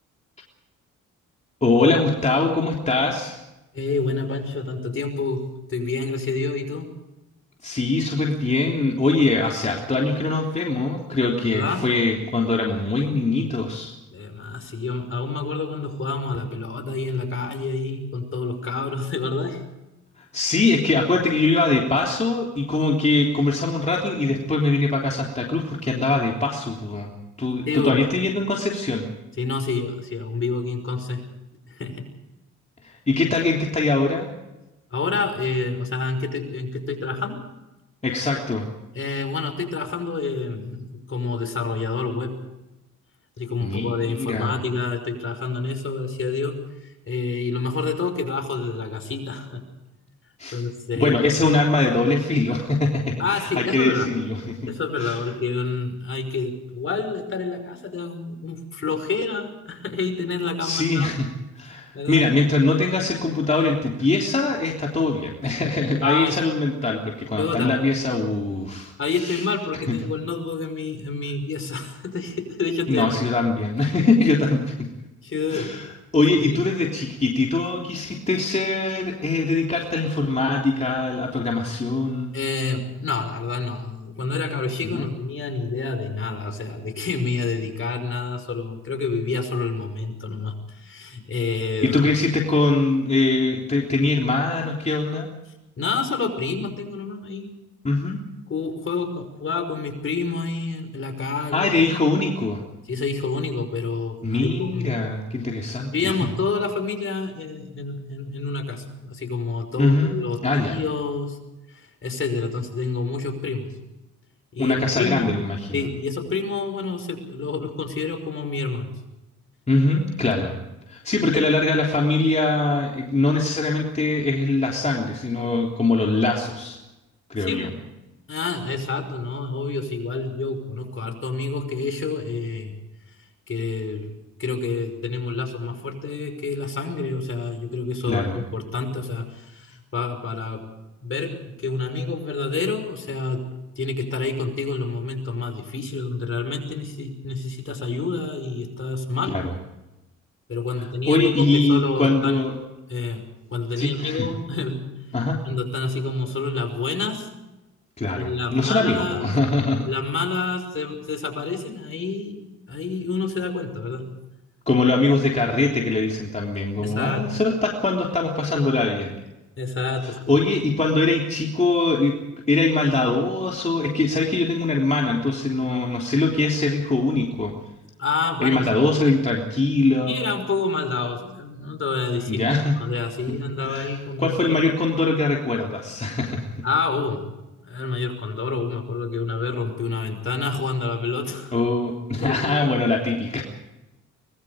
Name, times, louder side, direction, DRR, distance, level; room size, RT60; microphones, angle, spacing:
voice 1, 1.6-3.4 7.6-13.9 20.2-27.1 27.4-29.1 32.8-34.3 38.0-38.7 43.6-44.6 50.4-50.6 51.0-54.7 55.0-55.2 60.6-61.3 61.5-68.9 69.2-69.4 69.9-70.0 72.9-74.9 75.5-75.9 76.1-82.3 84.9-85.1 91.8-95.3 97.8-98.2 101.4-102.6 104.2-106.1 109.8-110.8 114.6-115.9 119.7-120.5 120.9-126.8 127.3-127.7 138.0-138.4 149.3-149.5 150.8-152.5 153.8-154.3 155.1-155.4 158.0-159.9 164.7-169.1 170.0-172.2 172.5-177.5 178.4-180.2 182.3-182.7 183.6-186.5 191.5-193.4, left 3 dB, 25° left, -1 dB, 3.4 m, -22 dB
voice 2, 3.7-6.9 11.5-11.8 14.1-19.6 27.7-28.0 29.4-31.2 31.7-32.0 34.9-37.4 38.9-42.4 43.4-46.6 47.1-49.6 50.5-51.5 53.2-54.1 54.7-61.2 61.9-62.3 66.0-66.4 67.4-67.8 69.0-73.2 75.2-75.7 76.4-76.6 82.3-92.0 95.8-97.5 98.5-101.7 102.9-105.0 105.9-110.4 110.7-111.4 111.7-113.7 114.5-115.3 115.7-118.9 121.1-121.5 127.4-127.8 128.3-132.7 133.5-134.1 134.4-140.6 141.0-143.4 143.8-149.4 150.5-152.5 152.9-154.9 155.4-157.3 158.1-159.3 159.9-164.1 166.8-167.3 169.6-170.4 178.0-178.6 180.1-182.4 182.8-184.7 186.6-187.4 187.6-191.5 192.2-192.7, left 4 dB, 45° left, 6 dB, 5.8 m, -28 dB
24.0 x 21.5 x 5.1 m, 0.99 s
cardioid pair, 90°, 30 cm